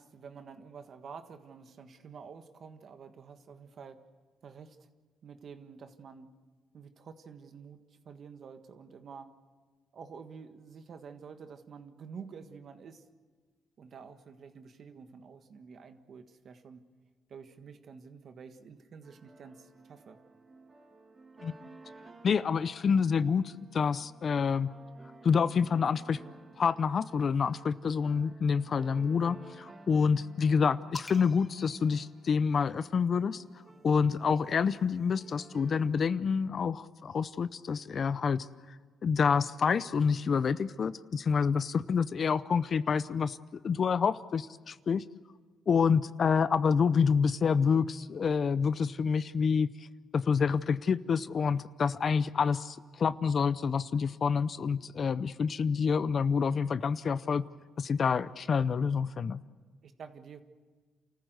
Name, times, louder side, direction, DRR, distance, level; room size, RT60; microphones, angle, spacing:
voice 1, 0.0-4.0 4.4-4.9 5.2-6.3 6.7-9.3 9.9-13.0 13.8-16.8 17.3-20.2 59.8-60.4, right 6 dB, 55° right, 8 dB, 1.5 m, -49 dB
sound 1, 19.0-35.9, right 3 dB, 35° right, 2.4 m, -55 dB
voice 2, 22.2-24.7 25.2-26.2 26.6-33.4 33.8-38.5 39.0-43.4 43.6-45.0 45.7-49.7 50.1-57.4 57.8-59.4, left 6 dB, 50° left, 16 dB, 0.6 m, -28 dB
sound 2, 30.9-32.7 33.9-35.5, left 3 dB, 20° left, 1.0 m, -49 dB
28.5 x 14.5 x 8.1 m, 1.5 s
cardioid pair, 90°, 0 cm